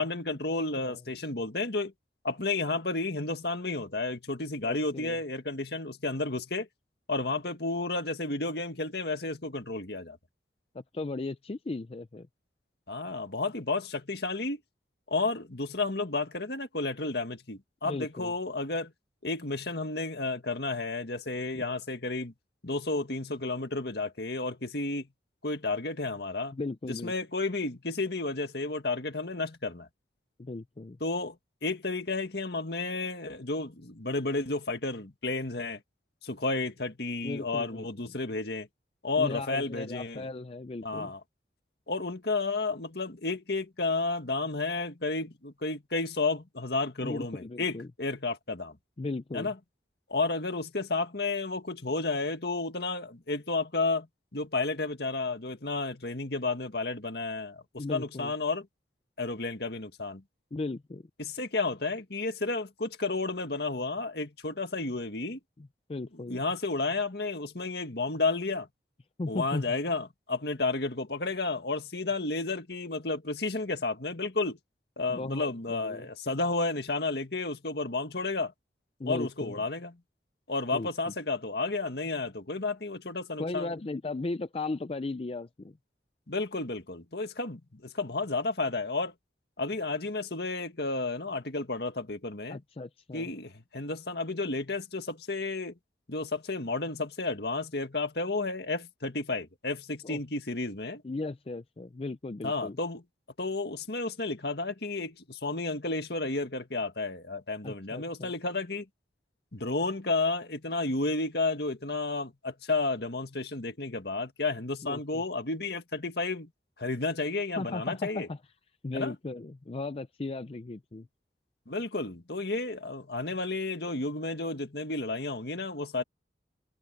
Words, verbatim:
Command and control station बोलते हैं, जो अपने यहाँ पर ही हिंदुस्तान में ही होता है। एक छोटी सी गाड़ी होती है एयर कंडीशन, उसके अंदर घुस के और वहां पे पूरा जैसे वीडियो गेम खेलते हैं वैसे इसको कंट्रोल किया जाता है। तब तो बड़ी अच्छी चीज है फिर। हाँ, बहुत ही बहुत शक्तिशाली। और दूसरा हम लोग बात कर रहे थे ना कोलेटरल डैमेज की। आप देखो, अगर एक मिशन हमने करना है, जैसे यहाँ से करीब दो सौ तीन सौ किलोमीटर पे जाके, और किसी कोई टारगेट है हमारा जिसमें कोई भी किसी भी वजह से वो टारगेट हमने नष्ट करना है, बिल्कुल, तो एक तरीका है कि हम अपने जो बड़े बड़े जो फाइटर प्लेन्स हैं, सुखोई थर्टी और वो दूसरे भेजें और राफेल भेजें। हाँ, और उनका मतलब एक एक का दाम है करीब कई कई सौ हजार करोड़ों में एक एयरक्राफ्ट का दाम, है ना। और अगर उसके साथ में वो कुछ हो जाए तो उतना, एक तो आपका जो पायलट है बेचारा, जो इतना ट्रेनिंग के बाद में पायलट बना है, उसका नुकसान, और एरोप्लेन का भी नुकसान। बिल्कुल। इससे क्या होता है कि ये सिर्फ कुछ करोड़ में बना हुआ एक छोटा सा यूएवी यहाँ से उड़ाया आपने, उसमें एक बॉम्ब डाल दिया, वहां जाएगा, अपने टारगेट को पकड़ेगा और सीधा लेजर की मतलब प्रिसीशन के साथ में बिल्कुल मतलब सदा हुआ है निशाना लेके उसके ऊपर बॉम्ब छोड़ेगा और उसको उड़ा देगा। और वापस आ सका तो आ गया, नहीं आया तो कोई बात नहीं, वो छोटा सा नुकसान, कोई बात नहीं, तब भी तो काम तो कर ही दिया उसने। बिल्कुल बिल्कुल। तो इसका इसका बहुत ज्यादा फायदा है। और अभी आज ही मैं सुबह एक नो आर्टिकल पढ़ रहा था पेपर में, अच्छा, अच्छा। कि हिंदुस्तान अभी जो लेटेस्ट जो सबसे जो सबसे मॉडर्न सबसे एडवांस्ड एयरक्राफ्ट है वो है F thirty five F sixteen की सीरीज में। यस यस बिल्कुल बिल्कुल। हाँ, तो तो उसमें उसने लिखा था कि एक स्वामी अंकलेश्वर अय्यर करके आता है टाइम्स ऑफ इंडिया में, उसने लिखा था कि ड्रोन का इतना, यूएवी का जो इतना अच्छा डेमोन्स्ट्रेशन देखने के बाद क्या हिंदुस्तान को अभी भी एफ थर्टी फाइव खरीदना चाहिए या बनाना चाहिए? बिल्कुल, बहुत अच्छी बात लिखी थी। बिल्कुल। तो ये आने वाले जो युग में जो जितने भी लड़ाइयाँ होंगी ना, वो सारी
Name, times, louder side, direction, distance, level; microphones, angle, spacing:
voice 1, 0.0-1.9 2.2-6.7 7.1-10.2 12.9-14.6 15.1-18.9 19.2-22.3 22.6-25.1 25.4-26.6 26.8-29.9 31.0-31.4 31.6-35.8 36.2-38.7 39.0-40.3 40.8-41.2 41.9-48.8 49.3-49.6 50.1-54.1 54.3-58.7 59.2-60.2 61.2-65.4 66.3-68.7 69.3-74.6 75.0-78.5 79.1-80.0 80.5-83.7 86.3-89.1 89.6-92.6 93.1-95.7 96.1-101.0 102.4-103.0 103.4-108.9 109.5-116.5 116.8-118.3 118.9-119.1 121.7-126.0, left 3 dB, 60° left, 2.0 m, -32 dB
voice 2, 4.6-5.2 10.7-12.3 17.8-18.3 21.5-21.6 26.5-27.1 30.4-31.0 37.2-38.1 39.2-41.1 47.0-47.9 49.0-49.5 57.8-58.3 60.5-61.0 65.9-66.4 69.2-69.8 75.1-76.1 79.0-79.6 80.7-80.9 83.4-85.7 92.5-93.3 100.0-100.2 101.0-102.8 107.6-108.3 114.9-115.2 117.6-118.4 118.8-121.1, left 3 dB, 30° left, 0.4 m, -37 dB
head